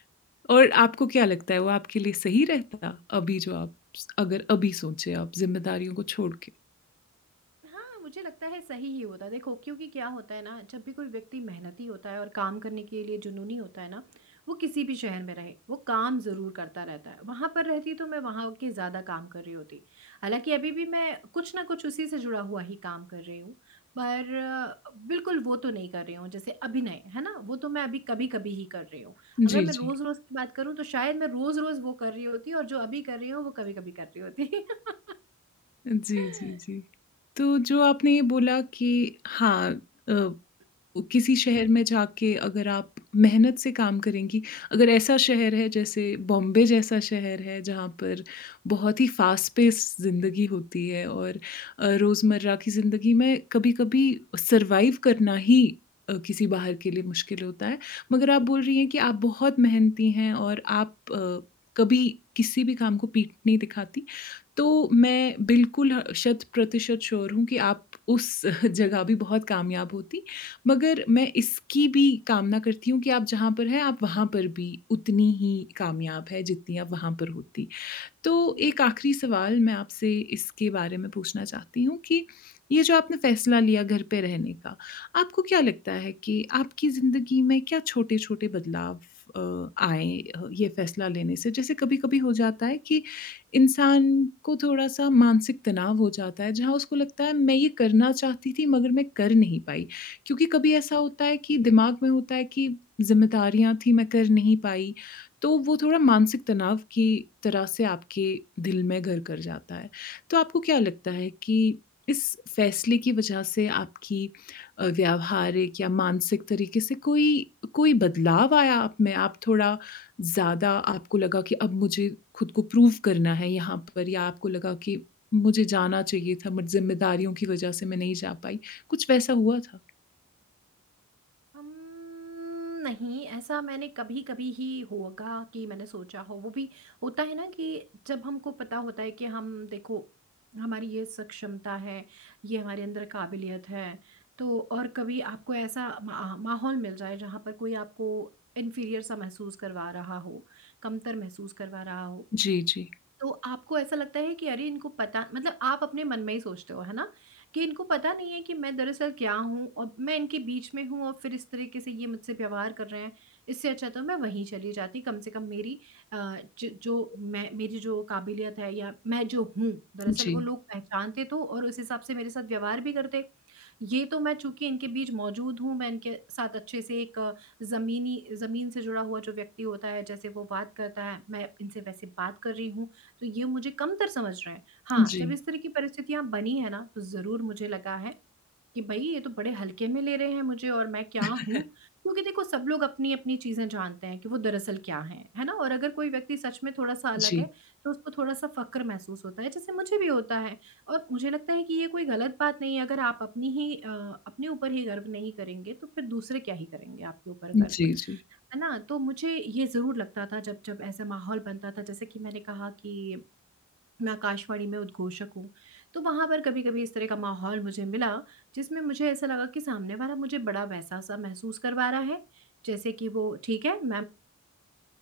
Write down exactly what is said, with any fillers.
और आपको क्या लगता है वो आपके लिए सही रहता? अभी जो आप स अगर अभी सोचें आप ज़िम्मेदारियों को छोड़ के? हाँ, मुझे लगता है सही ही होता है। देखो, क्योंकि क्या होता है ना, जब भी कोई व्यक्ति मेहनती होता है और काम करने के लिए जुनूनी होता है ना, वो किसी भी शहर में रहे, वो काम ज़रूर करता रहता है। वहाँ पर रहती तो मैं वहाँ के ज़्यादा काम कर रही होती। हालाँकि अभी भी मैं कुछ ना कुछ उसी से जुड़ा हुआ ही काम कर रही हूँ, पर अ, बिल्कुल वो तो नहीं कर रही हूँ। जैसे अभिनय, है ना? वो तो मैं अभी कभी-कभी ही कर रही हूँ। अगर जी, मैं जी। रोज़-रोज़ की बात करूँ तो शायद मैं रोज़-रोज़ वो कर रही होती और जो अभी कर रही हूँ, वो कभी-कभी कर रही होती। जी, जी, जी। तो जो आपने ये बोला कि हाँ अ, किसी शहर में जाके अगर आप मेहनत से काम करेंगी, अगर ऐसा शहर है जैसे बॉम्बे जैसा शहर है जहाँ पर बहुत ही फ़ास्ट पेस ज़िंदगी होती है और अ, रोज़मर्रा की ज़िंदगी में कभी-कभी सर्वाइव करना ही अ, किसी बाहर के लिए मुश्किल होता है। मगर आप बोल रही हैं कि आप बहुत मेहनती हैं और आप अ, कभी किसी भी काम को पीठ नहीं दिखाती। तो मैं बिल्कुल ह शत प्रतिशत श्योर हूँ कि आप उस जगह भी बहुत कामयाब होती। मगर मैं इसकी भी कामना करती हूँ कि आप जहाँ पर हैं, आप वहाँ पर भी उतनी ही कामयाब हैं, जितनी आप वहाँ पर होती। तो एक आखिरी सवाल मैं आपसे इसके बारे में पूछना चाहती हूँ कि ये जो आपने फ़ैसला लिया घर पे रहने का, आपको क्या लगता है कि आपकी ज़िंदगी में क्या छोटे-छोटे बदलाव अ, आए अ, ये फ़ैसला लेने से? जैसे कभी-कभी हो जाता है कि इंसान को थोड़ा-सा मानसिक तनाव हो जाता है, जहाँ उसको लगता है मैं ये करना चाहती थी मगर मैं कर नहीं पाई। क्योंकि कभी ऐसा होता है कि दिमाग में होता है कि ज़िम्मेदारियाँ थी, मैं कर नहीं पाई, तो वो थोड़ा मानसिक तनाव की तरह से आपके दिल में घर कर जाता है। तो आपको क्या लगता है कि इस फ़ैसले की वजह से आपकी अ, व्यावहारिक या मानसिक तरीके से कोई कोई बदलाव आया आप में? आप थोड़ा ज़्यादा आपको लगा कि अब मुझे खुद को प्रूव करना है यहाँ पर या आपको लगा कि मुझे जाना चाहिए था बट ज़िम्मेदारियों की वजह से मैं नहीं जा पाई, कुछ वैसा हुआ था? उम, नहीं, ऐसा मैंने कभी-कभी ही होगा कि मैंने सोचा हो। वो भी होता है ना कि जब हमको पता होता है कि हम देखो, हमारी ये सक्षमता है, ये हमारे अंदर काबिलियत है, तो और कभी आपको ऐसा मा माहौल मिल जाए जहाँ पर कोई आपको इन्फीरियर सा महसूस करवा रहा हो, कमतर महसूस करवा रहा हो, जी, जी। तो आपको ऐसा लगता है कि अरे इनको पता, मतलब आप अपने मन में ही सोचते हो, है ना? कि इनको पता नहीं है कि मैं दरअसल क्या हूँ और मैं इनके बीच में हूँ और फिर इस तरीके से ये मुझसे व्यवहार कर रहे हैं। इससे अच्छा तो मैं वहीं चली जाती, कम से कम मेरी अ, ज जो मैं मेरी जो काबिलियत है या मैं जो हूँ, दरअसल वो जी, लोग पहचानते तो और उस हिसाब से मेरे साथ व्यवहार भी करते। ये तो मैं चूँकि इनके बीच मौजूद हूँ, मैं इनके साथ अच्छे से एक ज़मीनी ज़मीन से जुड़ा हुआ जो व्यक्ति होता है, जैसे वो बात करता है, मैं इनसे वैसे बात कर रही हूँ, तो ये मुझे कमतर समझ रहे हैं। हाँ, जब जी, इस तरह की परिस्थितियाँ बनी हैं ना, तो ज़रूर मुझे लगा है कि भई ये तो बड़े हल्के में ले रहे हैं मुझे और मैं क्या हूँ? क्योंकि देखो, सब लोग अपनी-अपनी चीज़ें जानते हैं कि वो दरअसल क्या हैं, है ना? और अगर कोई व्यक्ति सच में थोड़ा-सा अलग है, जी, तो उसको थोड़ा-सा फ़क्र महसूस होता है, जैसे मुझे भी होता है। और मुझे लगता है कि ये कोई गलत बात नहीं है, अगर आप अपनी ही अ, अपने ऊपर ही गर्व नहीं करेंगे, तो फिर दूसरे क्या ही करेंगे आपके ऊपर गर्व, जी, जी, है ना? तो मुझे ये ज़रूर लगता था जब जब ऐसा माहौल बनता था, जैसे कि मैंने कहा कि मैं आकाशवाणी में उद्घोषक हूँ, तो वहाँ पर कभी-कभी इस तरह का माहौल मुझे मिला, जिसमें मुझे ऐसा लगा कि सामने वाला मुझे बड़ा वैसा-सा महसूस करवा रहा है, जैसे कि वो ठीक है, मैं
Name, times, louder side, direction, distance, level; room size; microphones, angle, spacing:
voice 1, 0.5-3.7 3.9-6.3 29.4-29.7 35.9-36.8 37.4-39.8 40.1-40.3 40.9-42.9 43.1-55.8 56.1-61.4 61.8-67.8 68.1-82.2 82.7-89.0 89.3-111.8 112.1-112.3 112.6-117.4 117.7-125.0 125.3-129.7 152.3-152.9 170.1-170.4 185.0-185.3 191.2-191.4 197.2-197.4 207.5-208.2, left 4 dB, 40° left, 0.3 m, -24 dB
voice 2, 7.6-14.1 14.5-23.5 23.9-29.1 29.5-34.9 36.2-36.6 78.5-78.8 131.5-140.0 140.5-148.3 148.6-152.2 153.2-163.1 163.5-173.2 173.5-182.9 183.2-184.6 184.9-188.1 188.7-191.7 192.0-197.5 197.8-207.7 208.5-213.2 214.0-222.2 222.6-224.0, right 3 dB, 80° right, 0.9 m, -32 dB
7.3 x 6.8 x 2.4 m
head